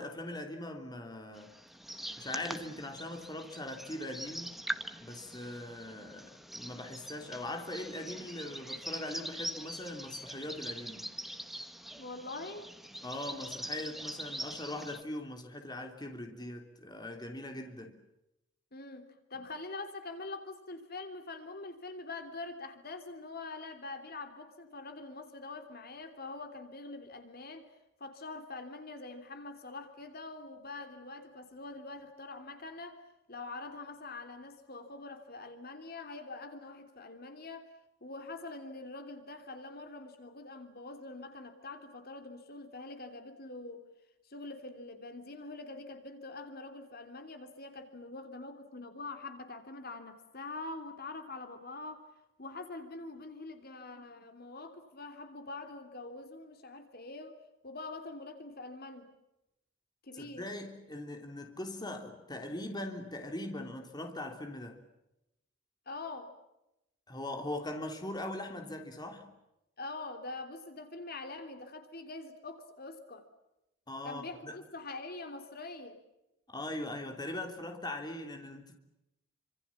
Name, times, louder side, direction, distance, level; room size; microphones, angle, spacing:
voice 1, 0.0-1.5 2.2-4.6 5.0-11.1 13.0-17.9 60.1-64.8 67.1-69.3 73.9-74.6 76.5-78.7, left 1 dB, 20° left, 3.4 m, -41 dB
Birds twittering, 1.3-15.0, equal, ahead, 1.3 m, -43 dB
voice 2, 12.0-12.7 18.7-27.7 28.0-33.0 33.3-37.7 38.0-43.9 44.3-52.0 52.4-57.4 57.6-59.1 60.0-60.5 65.9-66.3 69.8-73.2 74.0-76.0, left 3 dB, 55° left, 3.1 m, -44 dB
28.5 x 26.0 x 7.4 m
head